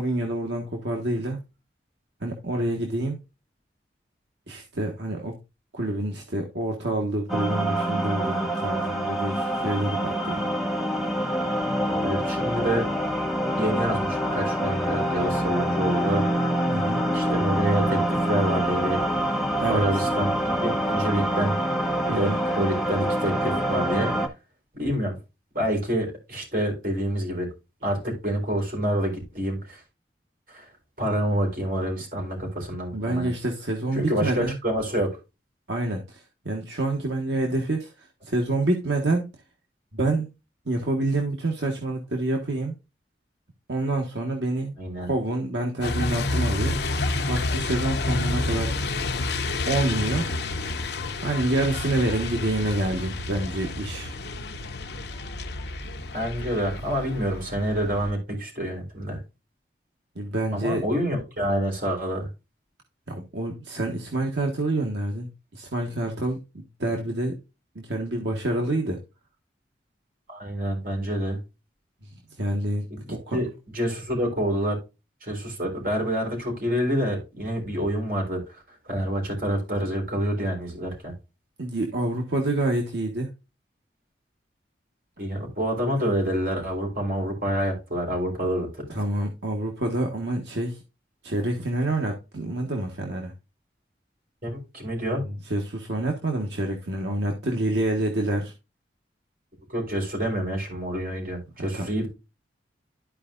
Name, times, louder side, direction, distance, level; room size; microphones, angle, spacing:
voice 1, 0.0-1.4 2.2-3.2 4.5-5.4 5.7-10.5 16.7-17.1 19.6-20.0 22.1-22.4 32.9-34.6 35.7-39.3 39.9-40.3 40.6-42.7 43.7-46.8 47.3-48.7 49.7-50.3 51.2-54.1 60.1-60.8 63.1-67.4 67.7-69.0 72.0-72.1 72.4-73.4 81.6-83.3 88.9-90.8 91.2-93.3 95.2-98.5 101.6-101.9, right 2 dB, 75° right, 1.4 m, -27 dB
sound 1, 7.3-24.3, right 1 dB, ahead, 1.2 m, -26 dB
voice 2, 11.8-12.8 13.6-16.2 17.1-19.0 19.7-20.3 20.6-21.6 22.1-24.2 24.7-25.2 25.5-27.5 27.8-29.8 30.5-30.7 31.0-33.3 34.0-35.1 44.8-45.1 56.1-59.2 60.5-62.3 70.3-71.4 72.9-73.5 73.7-74.8 75.2-81.1 85.2-88.8 94.4-95.2 99.7-102.1, equal, 50° right, 4.0 m, -27 dB
Truck, 45.8-58.1, left 2 dB, 70° left, 0.8 m, -29 dB
13.0 x 4.9 x 2.5 m
head